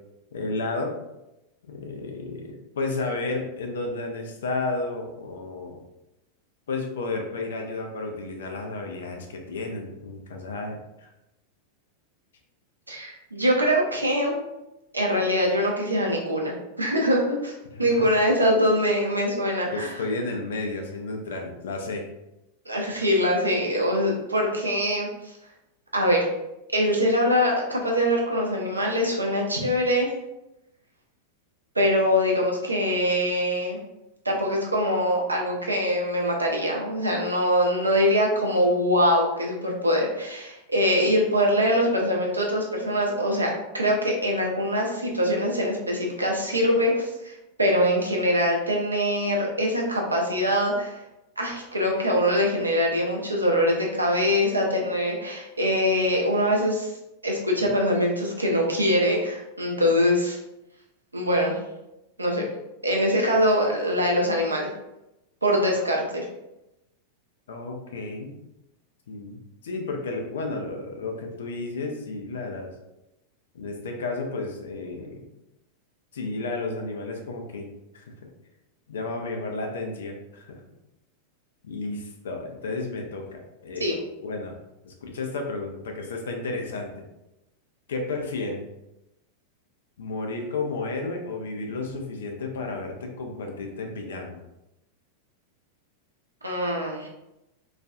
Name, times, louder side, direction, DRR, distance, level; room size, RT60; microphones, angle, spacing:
voice 1, 0.3-1.0 1.7-5.8 6.7-11.1 17.7-18.2 19.7-22.1 67.5-68.4 69.1-72.7 73.5-75.3 76.1-77.7 77.9-78.1 78.9-80.6 81.6-83.9 84.2-84.6 84.8-87.0 87.9-88.7 90.0-94.4, left 3 dB, 60° left, 2 dB, 0.4 m, -32 dB
voice 2, 12.9-14.3 14.9-17.5 17.8-19.9 22.7-25.3 25.9-26.3 26.7-30.1 31.8-33.8 34.2-51.0 51.4-56.9 57.2-60.4 61.1-61.6 62.2-62.5 62.8-64.7 65.4-66.3 83.8-84.0 96.4-97.1, equal, 80° right, -1 dB, 0.5 m, -23 dB
2.4 x 2.2 x 2.5 m, 0.92 s
figure-of-eight pair, 90°, 0 cm